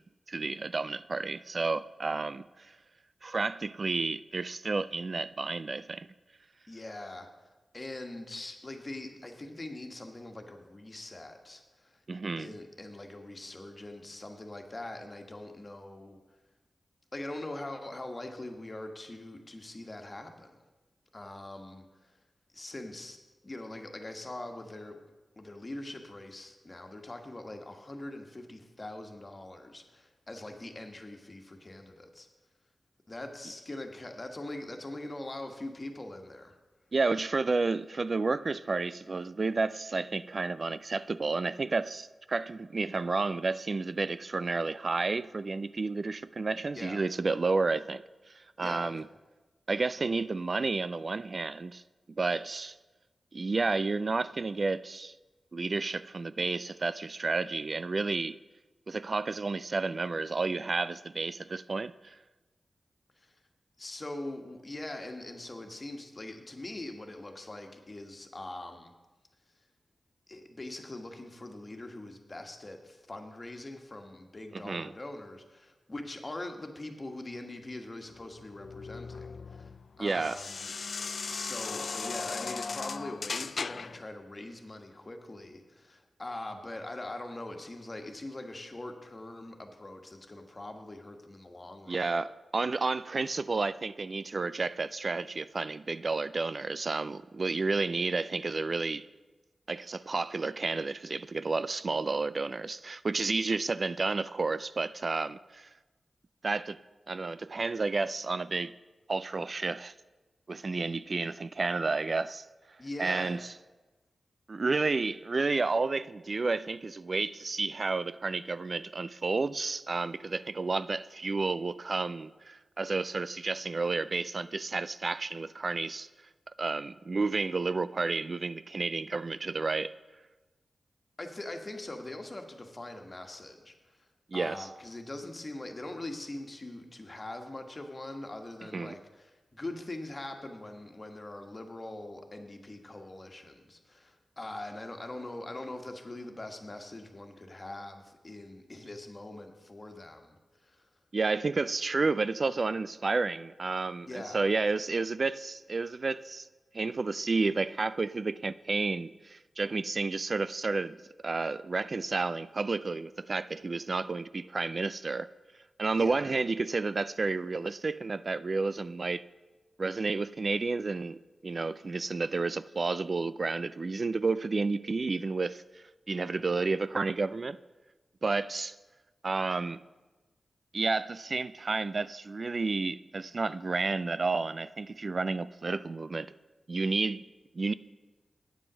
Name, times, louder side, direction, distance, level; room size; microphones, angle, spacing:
voice 1, 0.3-2.8 3.2-6.1 12.1-12.5 36.9-49.0 49.7-51.8 52.2-52.8 53.3-55.1 55.5-58.4 58.9-62.2 74.5-74.9 80.0-80.4 91.9-99.1 99.7-105.7 106.4-106.8 107.1-108.7 109.1-109.9 110.5-112.5 113.0-113.4 114.5-126.1 126.6-129.9 134.3-134.7 138.7-139.0 151.1-156.5 156.7-161.0 161.2-165.3 165.8-169.2 169.8-177.6 178.2-178.8 179.2-179.8 180.7-186.3 186.7-187.3 187.5-187.7, right 3 dB, 55° right, 0.3 m, -31 dB
voice 2, 6.7-7.3 7.7-12.0 12.4-16.2 17.1-20.5 21.1-22.2 22.5-23.2 23.4-25.0 25.4-32.3 33.1-36.6 46.8-47.0 48.6-48.9 63.2-63.4 63.8-68.9 70.3-79.7 80.0-80.7 81.3-92.0 112.8-113.4 131.2-150.4 150.6-150.9 154.1-154.4 165.9-166.2, left 2 dB, 40° left, 1.6 m, -42 dB
sound 1, 78.2-84.0, left 4 dB, 70° left, 0.3 m, -37 dB
9.3 x 7.6 x 6.2 m
cardioid pair, 45°, 0 cm